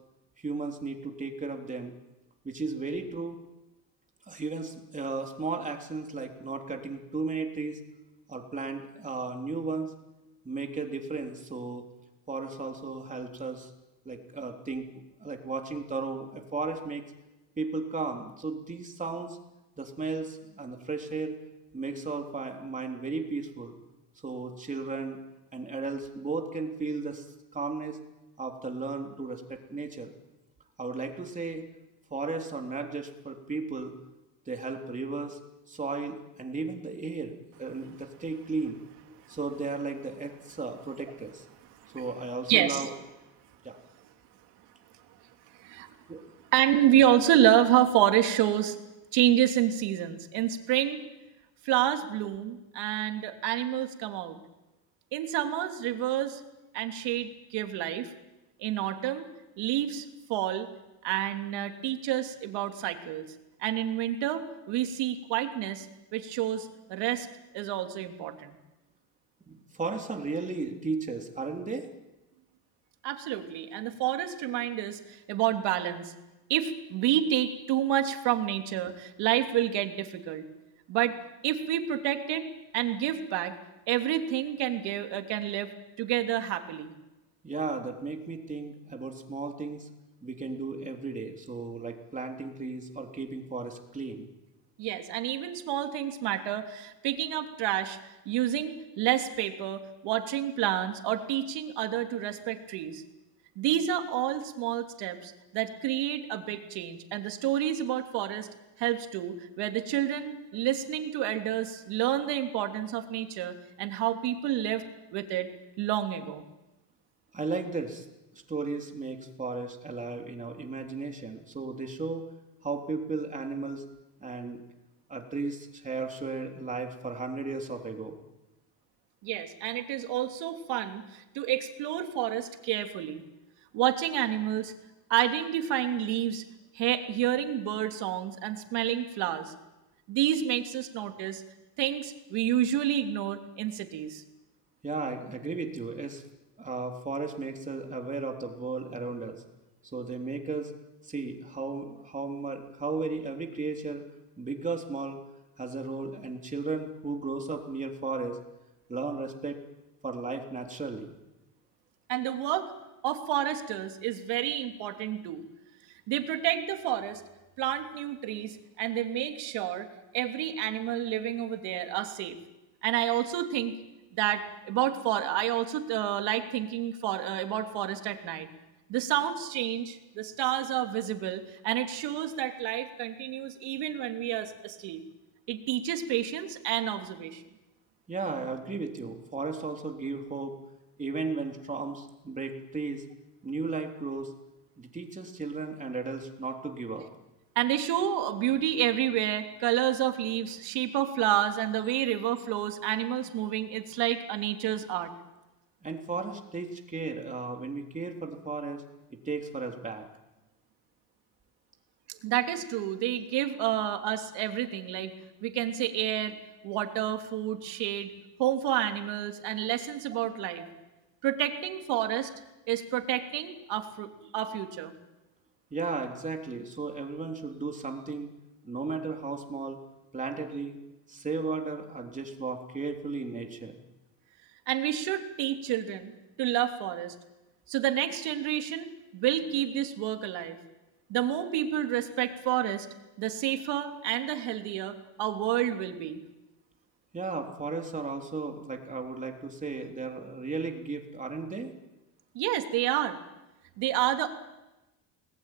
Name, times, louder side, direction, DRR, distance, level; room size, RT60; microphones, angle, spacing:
voice 1, 0.4-1.9 2.4-3.4 4.3-7.8 8.3-9.9 10.4-11.8 12.3-13.7 14.1-14.9 15.2-17.0 17.6-19.4 19.8-21.4 21.7-23.8 24.2-25.2 25.5-27.3 27.5-28.0 28.4-30.1 30.8-31.7 32.1-33.9 34.5-35.4 35.7-38.8 39.3-41.5 41.9-42.9 43.6-43.8 46.1-46.2 69.5-71.9 87.4-89.9 90.2-94.3 117.3-118.1 118.5-122.2 122.6-123.8 124.2-124.6 125.1-128.2 144.8-146.2 146.6-149.4 149.9-150.7 151.0-154.0 154.4-155.2 155.6-158.4 158.9-159.6 160.0-161.1 188.1-190.5 191.0-193.0 193.4-194.3 194.8-197.1 205.8-208.8 209.3-210.1 220.6-220.7 225.7-228.3 228.6-229.8 230.1-230.8 231.1-233.8 247.1-251.7, right 4 dB, 15° right, 3 dB, 3.5 m, -35 dB
voice 2, 42.5-42.8 45.6-45.9 46.5-48.7 49.1-51.0 51.6-54.4 55.1-56.4 56.7-58.1 58.6-59.3 59.6-60.7 61.0-63.2 63.6-65.9 66.1-67.3 67.5-68.6 73.0-76.1 76.5-80.4 80.9-81.2 81.4-82.5 82.7-83.5 83.9-85.7 86.0-86.9 94.8-103.0 103.6-108.5 108.8-114.8 115.1-115.5 115.8-116.4 129.2-133.2 133.7-134.7 135.1-136.4 136.7-139.5 140.1-141.4 141.8-144.2 162.1-162.7 163.0-165.4 166.1-167.2 167.6-169.9 170.1-172.4 172.8-173.7 174.1-178.5 178.9-185.0 185.5-187.4 197.5-205.1 212.2-215.1 215.4-216.4 216.6-218.1 218.4-220.6 221.2-222.3 222.7-224.9 234.7-236.1 236.4-237.1 237.7-240.6 241.1-242.9 243.2-246.2 252.3-253.2 253.8-254.3, right 12 dB, 70° right, 5 dB, 3.2 m, -29 dB
29.5 x 20.5 x 9.3 m, 1.0 s
cardioid pair, 145°, 43 cm